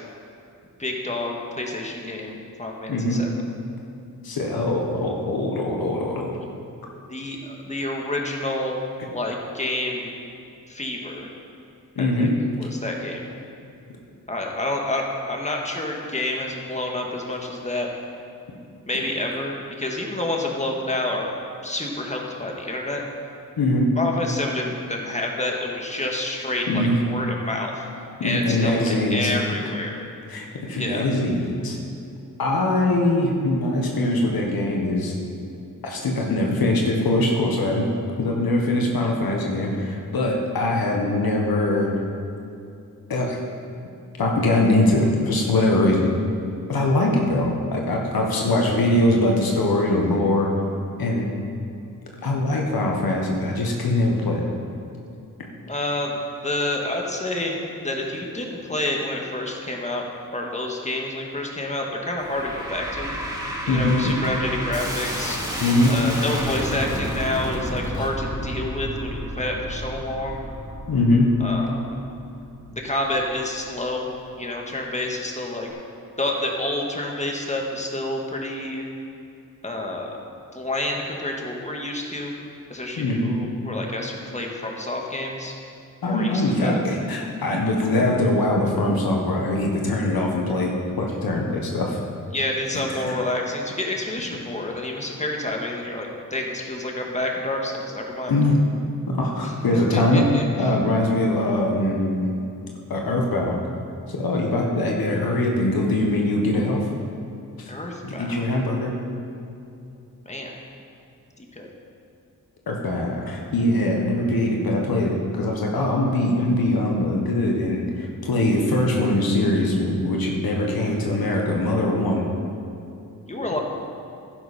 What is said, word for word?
big dog PlayStation game, Final Fantasy mm-hmm. seven. So hold on, hold on, hold on. The the original like game Fever, I mm-hmm. think was that game. I I don't I, I'm not sure a game has blown up as much as that, maybe ever, because even the ones that blow up now are super helped by the internet. Mm-hmm. Final Fantasy seven didn't, didn't have that. It was just straight like mm-hmm. word of mouth, and it's everywhere. Yeah. I my experience with that game is I still I've never finished it for sure, so I've never finished Final Fantasy game, but I have never uh, I've gotten into it for whatever reason. But I like it though. Like I, I've watched videos about the story, the lore, and I like Final Fantasy, but I just couldn't never play it. Uh, the I'd say that if you didn't play it when it first came out, or those games when it first came out, they're kind of hard to go back to. You know, super updated graphics. Uh, no voice acting now. It's like hard to deal with when you've had it for so long. Mm-hmm. Uh, the combat is slow. You know, turn-based is still like the, the old turn-based stuff is still pretty uh, bland compared to what we're used to, especially mm-hmm. people who are like us who play FromSoft games. I we're used to that. I but after a while with FromSoft, where I need to turn it off and play what you turn-based stuff. Yeah, it needs something more relaxing. To get Expedition four, and then even some parry timing, and you're like, dang, this feels like I'm back in Dark Souls, never mind. Oh, there's a time that uh, reminds me of um, uh, Earthbound. So, oh, you about to better hurry up and go do your menu and get a health. Earthbound? Get you a hamburger. Man, deep cut. Earthbound. Yeah, never beat, but I played it, because I was like, oh, I'm going to be, I'm gonna be um, good, and play the first one in the series, which never came to America, Mother one. You were like,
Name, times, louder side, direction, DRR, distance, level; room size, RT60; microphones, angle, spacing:
voice 1, 0.8-3.3 7.1-8.8 9.1-10.1 10.7-11.3 12.0-12.3 12.6-13.3 14.3-17.9 18.8-21.3 21.6-23.0 24.0-27.8 28.2-30.0 30.8-31.1 55.7-56.1 56.4-57.6 57.8-60.0 60.3-63.1 63.7-65.4 65.9-70.4 71.4-72.0 72.7-74.1 74.4-75.7 76.2-78.9 79.6-80.1 80.5-82.3 82.7-85.5 86.0-86.8 92.3-98.3 99.7-100.7 107.7-108.4 110.3-110.5 111.4-111.7 123.3-123.6, left 1 dB, 20° left, 0 dB, 1.8 m, -28 dB
voice 2, 2.9-3.2 4.2-6.4 11.9-12.3 23.6-23.9 26.7-27.0 28.2-29.3 30.3-31.8 32.4-35.2 35.8-37.9 38.2-41.9 43.1-43.4 44.2-46.1 46.7-50.5 51.0-51.3 52.2-54.4 63.7-64.1 65.6-66.0 68.0-68.1 70.9-71.3 83.0-83.3 86.0-92.0 92.9-93.1 98.3-98.6 99.1-100.3 100.6-102.3 102.9-103.6 104.1-106.8 107.6-107.7 108.0-108.9 112.7-122.2, left 1 dB, 85° left, 0 dB, 1.5 m, -22 dB
sound 1, 62.2-73.4, equal, 10° right, 3.0 m, -31 dB
11.0 x 10.5 x 4.3 m, 2.6 s
cardioid pair, 55°, 35 cm